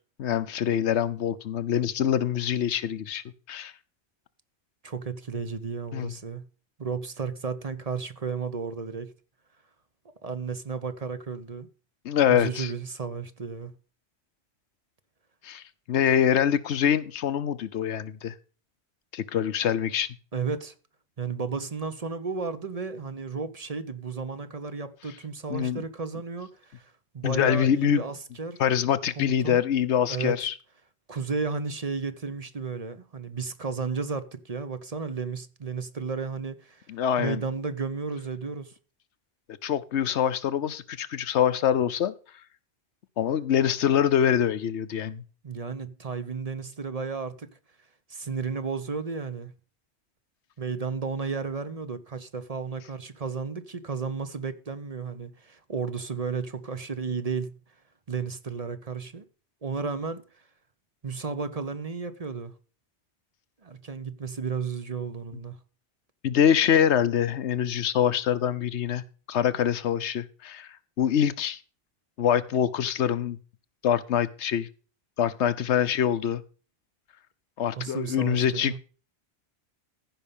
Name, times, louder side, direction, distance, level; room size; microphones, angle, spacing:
voice 1, 0.2-3.7 5.9-6.1 12.0-12.7 15.4-18.3 19.1-20.1 25.5-25.8 27.2-28.0 28.6-30.5 36.9-37.4 39.6-42.1 43.2-45.2 66.2-70.7 71.0-71.6 72.2-73.4 73.8-74.7 75.2-76.4 77.6-78.8, left 9 dB, 85° left, 1.1 m, -25 dB
voice 2, 4.8-6.4 6.8-9.1 10.2-11.7 12.2-13.7 20.3-20.7 21.2-28.6 29.2-29.6 30.1-30.5 31.1-36.9 37.2-38.7 45.4-47.5 48.1-49.5 50.6-57.5 58.1-59.2 59.6-60.2 61.0-62.5 63.6-65.6 77.8-78.8, right 5 dB, 35° right, 0.9 m, -33 dB
15.0 x 5.6 x 5.4 m
omnidirectional pair, 1.1 m